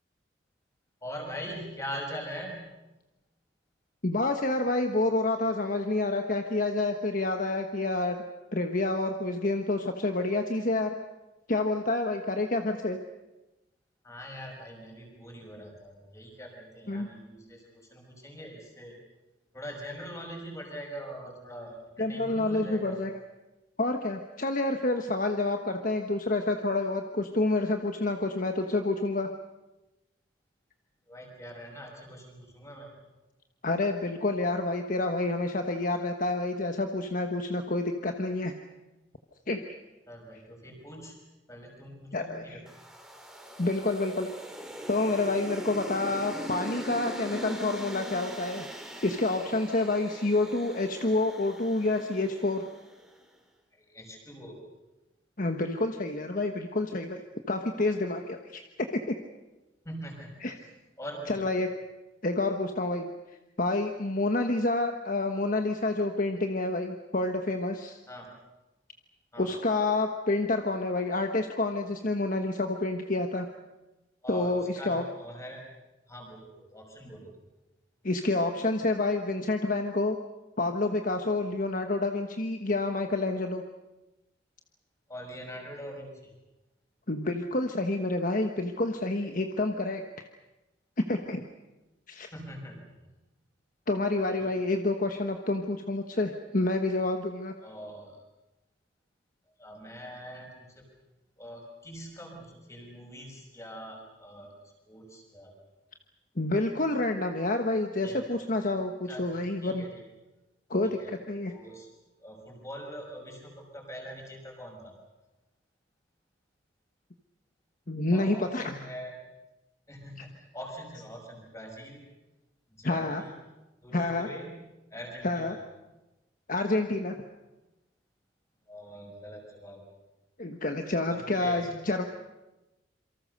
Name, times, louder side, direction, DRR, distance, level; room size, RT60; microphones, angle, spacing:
voice 1, 1.0-2.7 14.0-19.0 19.5-23.0 31.1-32.9 40.1-41.2 41.5-42.6 53.7-54.6 59.8-60.4 61.0-61.5 68.1-68.3 69.3-69.6 74.2-75.7 76.1-77.3 85.1-86.3 92.3-93.1 94.2-94.6 97.6-98.2 99.6-100.8 101.4-105.5 108.0-108.4 109.1-110.0 110.8-111.1 111.5-111.9 112.2-114.9 118.1-119.2 119.9-122.0 122.7-123.3 123.8-125.6 128.7-129.8 131.1-131.7, equal, 15° left, 1 dB, 6.0 m, -43 dB
voice 2, 4.0-8.2 8.5-10.9 11.5-13.0 16.9-17.1 22.0-23.1 23.8-29.3 33.6-38.5 39.5-39.6 42.1-42.6 43.6-44.3 44.9-48.7 49.0-52.7 55.4-57.2 57.5-58.6 58.9-59.2 60.4-60.5 61.3-61.7 62.2-63.1 63.6-68.0 69.4-73.5 74.3-75.0 78.0-80.2 80.6-83.6 87.1-90.3 91.1-91.4 92.1-92.3 93.9-97.5 106.4-109.8 110.7-111.5 117.9-118.7 122.8-123.2 123.9-124.3 125.2-125.5 126.5-127.2 130.4-132.1, left 2 dB, 45° left, 5 dB, 1.3 m, -28 dB
sound 1, 42.7-53.0, equal, 5° right, 2.8 m, -41 dB
27.5 x 24.0 x 6.7 m, 1.0 s
head